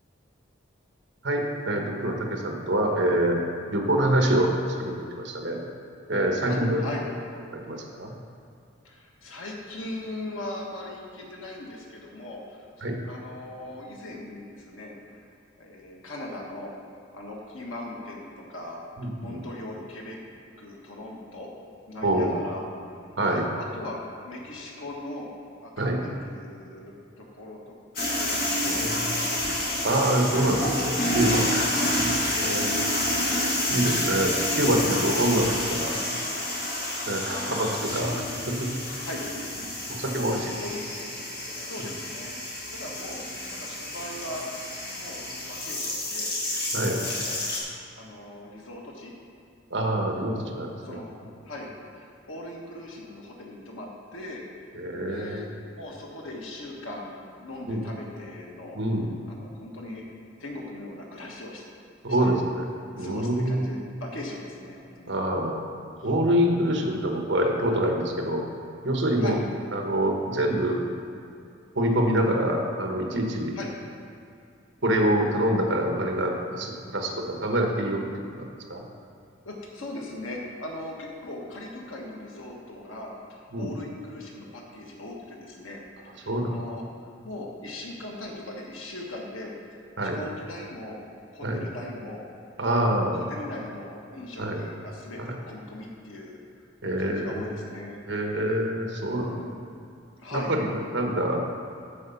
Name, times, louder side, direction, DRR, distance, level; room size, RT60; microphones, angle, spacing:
voice 1, 1.2-3.4 3.7-4.5 4.8-5.6 6.1-6.8 7.5-8.1 12.8-13.0 19.0-19.4 22.0-22.4 23.2-23.5 25.8-26.0 28.7-28.9 29.8-31.5 32.1-32.7 33.7-35.9 37.1-38.7 39.9-40.4 46.7-47.0 49.7-51.0 54.7-55.4 57.7-57.8 58.7-59.1 62.0-62.7 63.0-63.9 65.1-65.6 66.0-68.4 68.8-69.4 69.7-70.8 71.7-73.6 74.8-78.0 78.3-78.8 83.5-83.7 86.3-86.5 90.0-90.2 91.4-91.6 92.6-93.2 94.4-94.6 95.2-95.4 96.8-97.5 98.1-99.4 100.3-101.4, right 1 dB, 60° right, 1 dB, 1.2 m, -26 dB
voice 2, 6.4-7.0 8.8-12.7 13.0-15.2 15.6-16.7 17.1-18.8 19.2-20.2 20.6-21.5 21.9-22.6 23.3-25.3 25.6-29.4 31.7-32.0 35.2-35.4 39.0-39.3 40.0-40.9 41.6-43.2 43.6-44.4 44.9-46.3 46.8-47.4 48.0-49.1 50.2-50.5 50.8-51.1 51.4-54.4 54.9-58.8 59.2-60.0 60.4-61.6 62.1-62.3 63.0-65.2 66.0-66.1 69.2-69.4 73.5-73.7 79.4-85.8 86.1-86.8 87.2-89.5 90.1-91.0 91.3-92.2 93.0-96.4 97.0-98.0 99.2-99.6 100.2-100.6, left 1 dB, 85° left, -1 dB, 1.4 m, -39 dB
sound 1, 28.0-47.6, left 1 dB, 45° left, 2.2 m, -29 dB
10.5 x 4.8 x 7.0 m, 2.5 s
head